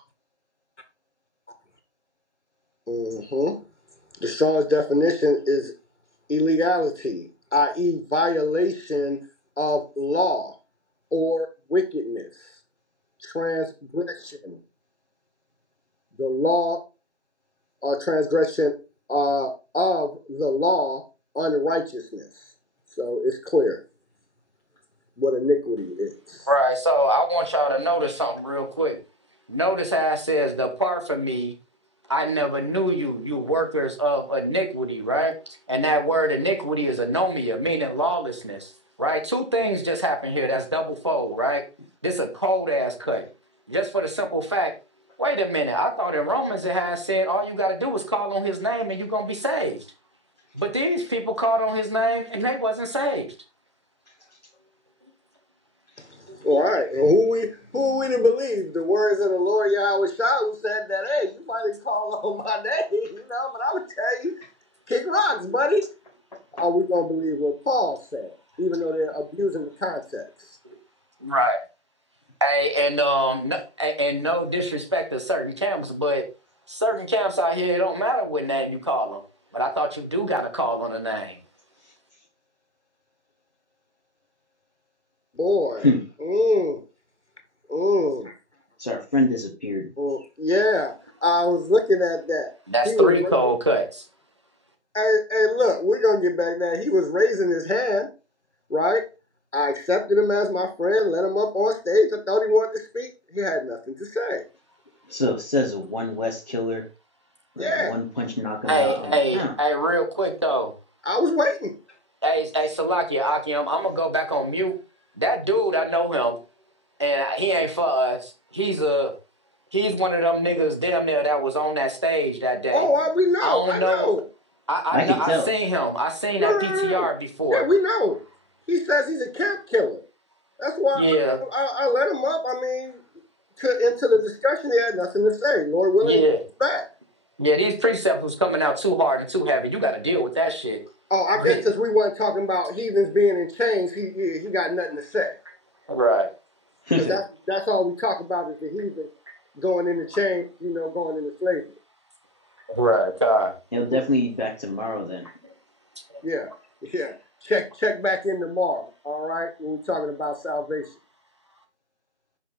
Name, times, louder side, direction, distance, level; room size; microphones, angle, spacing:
voice 1, 2.9-3.6 4.2-5.7 6.3-9.2 9.6-10.5 11.1-12.5 13.2-14.6 16.1-16.8 17.8-18.8 19.1-21.0 21.3-22.3 23.0-23.8 25.2-26.5 56.0-64.3 64.9-65.9 66.6-70.2 85.3-85.9 86.2-86.8 87.7-88.3 90.0-90.9 91.2-92.5 92.8-93.3 94.9-98.1 98.7-99.0 99.5-104.4 107.6-107.9 111.1-111.8 122.7-124.2 126.4-127.1 127.5-128.2 128.7-130.0 130.6-131.0 131.4-133.0 133.6-136.2 136.6-136.9 141.1-145.3 147.1-147.2 147.5-149.1 149.6-151.6 153.9-154.0 156.2-156.5 156.8-157.1 157.4-160.9, left 2 dB, 80° left, 2.0 m, -23 dB
voice 2, 26.5-29.0 29.5-31.5 32.1-35.3 35.7-38.7 39.0-41.6 42.0-43.2 43.7-44.7 45.2-49.8 50.5-53.3 56.3-56.4 71.2-71.6 72.4-76.2 76.7-79.2 79.5-81.4 92.7-94.0 108.6-110.7 112.2-114.7 115.2-116.4 117.0-119.1 119.7-122.9 123.4-124.1 124.7-127.6 130.9-131.4 136.0-136.4 137.4-140.8 141.4-141.6 145.9-146.3 152.7-153.5, right 1 dB, 25° right, 1.2 m, -23 dB
voice 3, 88.8-89.9 105.1-106.9 107.6-109.5 124.9-125.5 146.8-147.2 153.7-155.3, left 1 dB, 35° left, 1.4 m, -25 dB
11.0 x 5.6 x 4.2 m
figure-of-eight pair, 170°, 34 cm